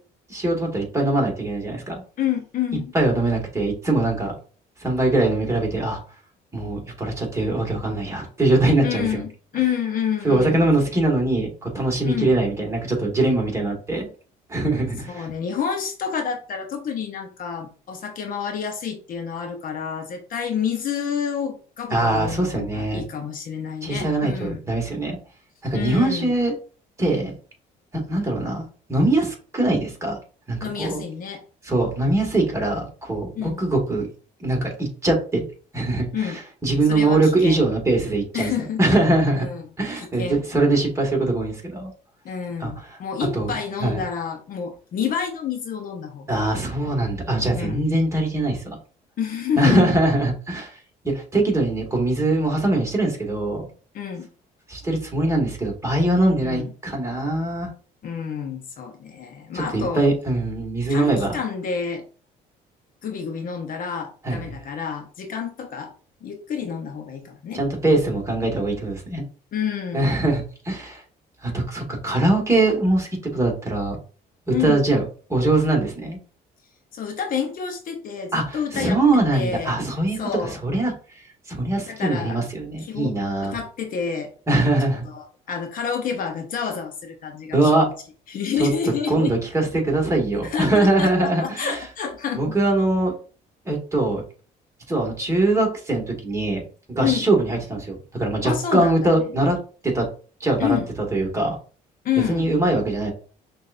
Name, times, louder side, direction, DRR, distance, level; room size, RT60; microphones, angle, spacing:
voice 1, 0.3-2.0 2.9-4.3 4.8-6.0 6.5-9.2 10.2-14.1 14.5-15.3 21.9-23.0 23.8-25.2 25.6-26.5 27.0-27.3 28.1-30.2 30.5-31.0 31.6-34.1 34.4-35.4 35.7-38.5 38.8-39.5 39.8-41.9 42.6-42.7 43.3-43.5 43.8-44.0 46.3-48.8 49.6-50.7 51.0-53.7 54.7-57.7 59.5-61.4 64.2-64.6 67.5-69.2 69.9-71.0 71.4-74.0 74.5-75.0 75.3-76.2 78.3-80.9 81.5-83.6 84.5-85.0 87.5-87.8 88.6-88.7 89.1-91.8 92.3-93.1 93.7-94.2 94.9-99.6 99.8-100.1 100.4-100.8 101.1-101.6 102.3-103.1, right 2 dB, 15° right, 0 dB, 1.7 m, -22 dB
voice 2, 2.2-2.9 8.8-10.7 12.0-12.3 15.0-24.6 25.7-26.3 30.6-31.4 33.4-33.6 36.1-36.4 36.9-37.6 38.3-38.8 39.4-39.7 40.0-40.4 42.2-46.4 47.5-47.9 49.2-49.9 53.9-54.3 56.4-56.7 58.0-60.1 60.9-62.0 63.0-65.9 66.2-67.6 69.5-70.1 74.5-74.8 76.9-79.0 79.3-79.8 80.2-80.5 81.9-82.4 82.8-83.1 83.4-84.3 85.0-87.9 88.3-89.3 90.4-92.6 97.0-97.3 98.4-99.3 100.6-100.9 102.0-102.5, left 7 dB, 55° left, 4 dB, 0.9 m, -28 dB
5.8 x 2.5 x 2.6 m, 0.38 s
cardioid pair, 110°, 17 cm